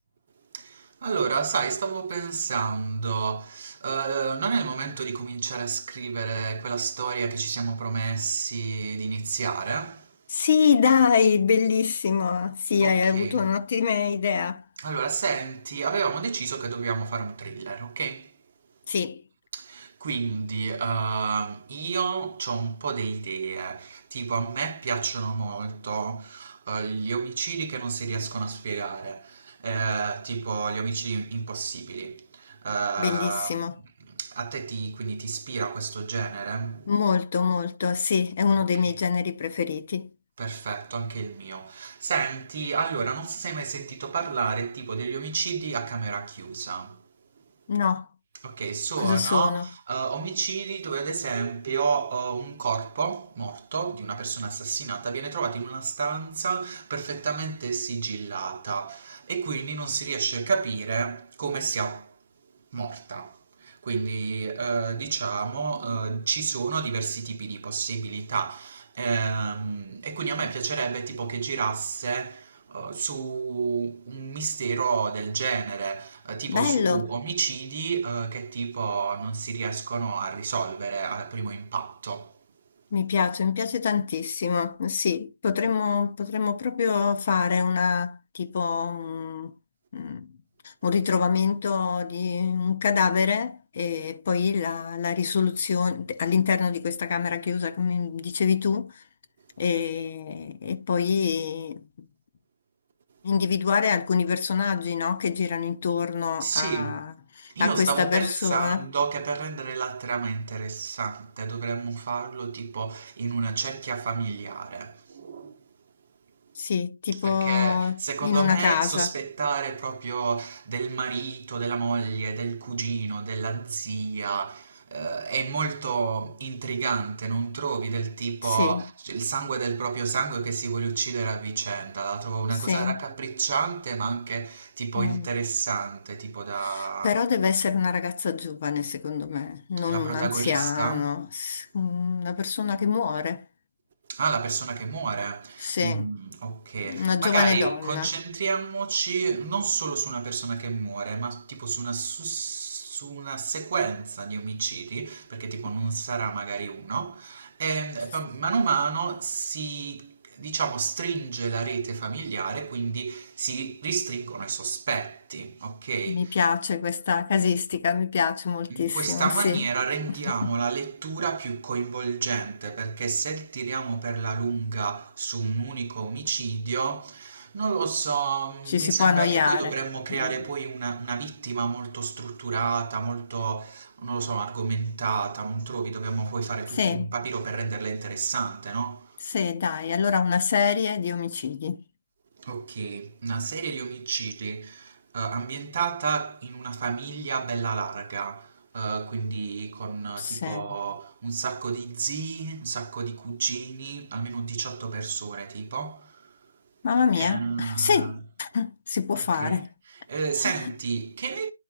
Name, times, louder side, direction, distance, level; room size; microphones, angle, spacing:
voice 1, 0.5-10.1 12.8-13.5 14.8-18.3 19.5-33.7 34.0-36.9 38.8-38.9 40.4-47.0 48.4-62.2 62.7-82.4 106.4-107.0 107.6-115.6 117.1-137.2 139.8-141.1 144.1-166.4 168.7-189.2 192.4-206.3 207.1-208.2 209.1-209.7 210.1-211.5, right 5 dB, 45° right, 0.8 m, -30 dB
voice 2, 10.3-14.6 18.9-19.2 33.0-33.8 36.9-40.1 47.7-48.1 49.0-49.6 76.5-77.0 82.9-89.5 89.9-90.3 90.6-99.0 99.6-101.8 103.2-107.0 107.4-108.8 116.6-117.9 118.2-119.1 128.4-128.8 132.6-133.0 135.0-135.3 136.6-143.4 145.6-146.1 146.8-148.1 166.1-169.7 178.7-179.7 180.1-180.3 186.7-187.1 189.3-191.8 200.2-200.7 206.8-208.1 208.4-209.7 210.4-210.5, left 6 dB, 40° left, 0.8 m, -25 dB
11.0 x 4.5 x 2.4 m
figure-of-eight pair, 150°, 0 cm